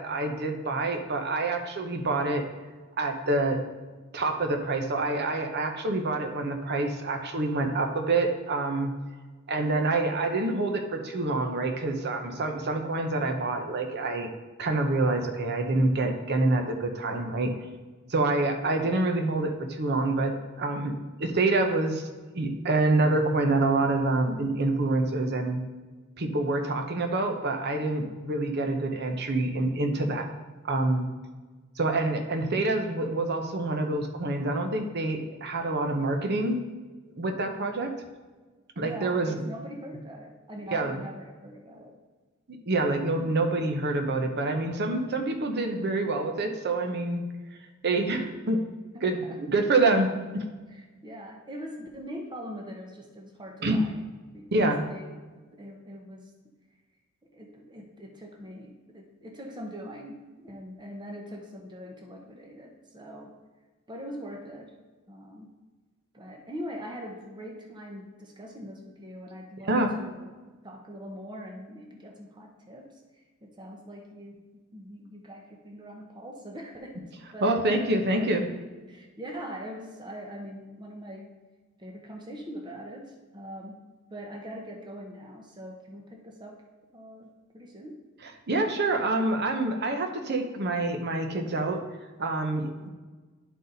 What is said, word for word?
I did buy it, but I actually bought it at the top of the price. So I I I actually bought it when the price actually went up a bit, um, and then I I didn't hold it for too long, right? 'Cause, um, some some coins that I bought, like, I kinda realized, "Okay, I didn't get get in at the good time," right? So I I didn't really hold it for too long, but, um, Theta was y another coin that a lot of, um, in influencers and people were talking about, but I didn't really get a good entry in into that. Um, so and and Theta w was also one of those coins. I don't think they had a lot of marketing with that project. Like, there Yeah, was 'cause nobody heard about it. I mean, I Yeah. would never have heard about it. Y yeah, like, no nobody heard about it, but I mean, some some people did very well with it, so I mean, hey, good good for them. Yeah, it was the main problem with it, it was just it was hard to buy because Yeah. they it it was it it it took me it it took some doing, and and then it took some doing to liquidate it, so but it was worth it. Um, but anyway, I had a great time discussing this with you, and I'd love Yeah. to talk a little more and maybe get some hot tips. It sounds like you you you got your finger on the pulse of it, Oh, but, thank you, uh thank you. yeah, it was I I mean, one of my favorite conversations about it, um, but I gotta get going now, so can we pick this up, uh, pretty soon? Yeah, sure, um, I'm I have to take my my kids out, um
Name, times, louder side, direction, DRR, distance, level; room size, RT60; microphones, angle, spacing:
voice 1, 0.0-2.4 3.0-3.6 4.1-8.9 9.5-14.3 14.6-17.5 18.1-22.1 22.3-25.6 26.2-30.3 30.6-31.1 31.8-36.6 37.2-37.9 38.8-39.4 40.7-41.0 42.5-47.2 47.8-48.6 49.0-50.4 53.6-53.8 54.5-54.8 69.7-69.9 77.4-78.4 88.2-91.8 92.2-92.9, right 2 dB, 50° right, 4 dB, 0.8 m, -27 dB
voice 2, 38.8-42.0 48.9-49.4 50.7-53.9 54.3-55.1 55.6-56.3 57.3-63.4 63.9-64.7 65.1-65.5 66.1-70.3 70.6-74.4 74.7-78.4 78.9-81.3 81.8-86.6 86.9-87.3 87.5-88.0, equal, 20° right, 1 dB, 0.8 m, -42 dB
11.0 x 4.0 x 4.0 m, 1.3 s
head